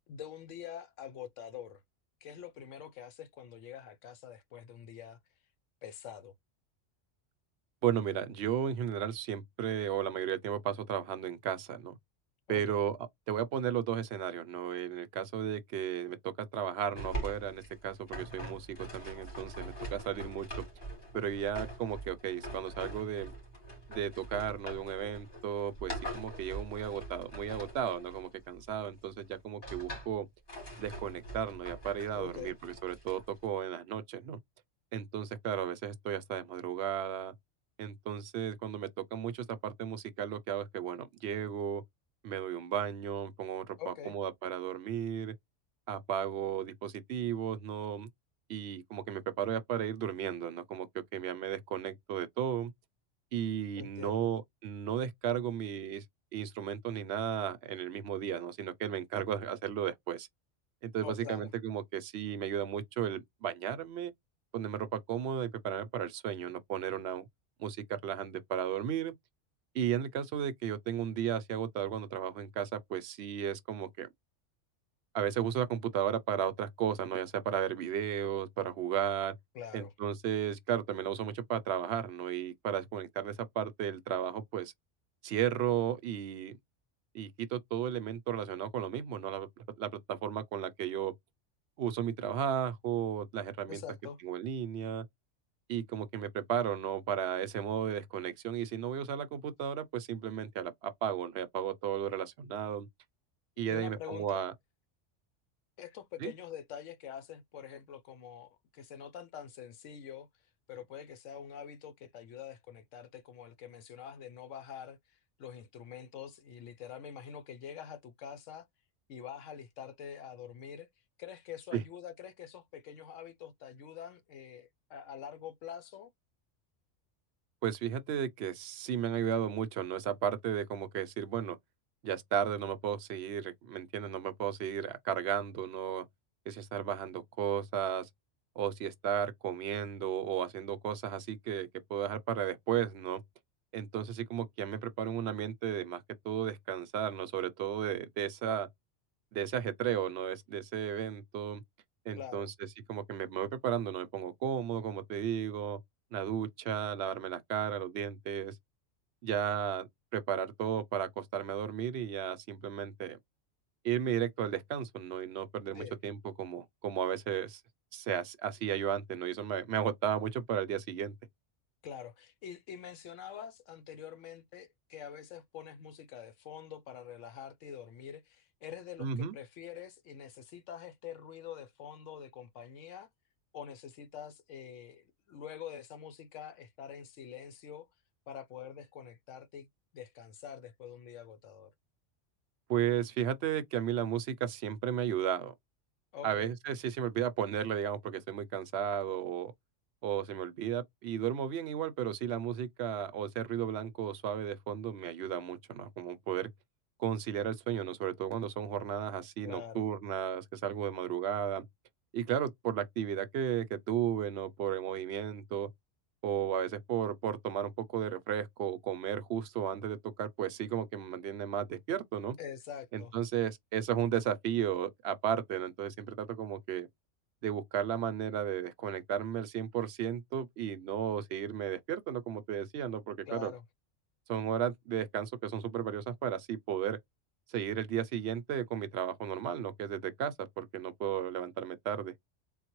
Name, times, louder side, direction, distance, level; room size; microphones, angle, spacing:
voice 1, 0.1-1.8 2.2-5.2 5.8-6.3 12.5-12.8 32.1-32.5 43.8-44.2 53.8-54.3 61.0-61.5 79.5-79.9 93.7-94.2 103.6-104.4 105.8-110.3 110.7-115.0 115.4-118.7 119.1-120.9 121.2-126.1 152.2-152.5 165.8-166.0 171.8-183.1 183.5-187.9 188.3-189.7 189.9-191.7 196.1-196.5 209.4-209.8 222.4-223.1 233.3-233.6, left 9 dB, 85° left, 1.0 m, -45 dB
voice 2, 7.8-12.0 12.5-13.0 13.3-20.5 21.1-23.3 23.9-30.3 30.8-34.4 34.9-37.3 37.8-41.8 42.2-45.4 45.9-48.1 48.5-50.9 51.1-52.7 53.3-56.0 56.3-60.3 60.8-64.1 64.5-67.2 67.6-69.1 69.7-74.1 75.1-79.4 79.7-84.7 85.2-86.6 87.1-89.5 89.8-91.1 91.8-93.8 94.2-95.1 95.7-102.9 103.6-104.5 106.2-106.3 121.7-121.8 127.6-131.6 132.0-136.0 136.5-138.1 138.6-143.2 143.7-148.7 149.3-151.6 152.1-152.5 152.9-155.8 156.1-158.6 159.2-159.9 160.1-163.2 163.8-167.6 167.9-171.1 179.0-179.3 192.7-195.5 196.2-199.5 200.0-206.5 207.0-211.7 212.1-215.7 216.2-222.4 222.9-226.9 227.4-233.5 234.3-237.0 237.5-242.1, right 9 dB, 70° right, 0.8 m, -34 dB
sound 1, 16.9-28.8 29.3-30.2 30.5-33.5, right 1 dB, 55° left, 2.4 m, -43 dB
3.8 x 2.0 x 2.9 m
omnidirectional pair, 1.2 m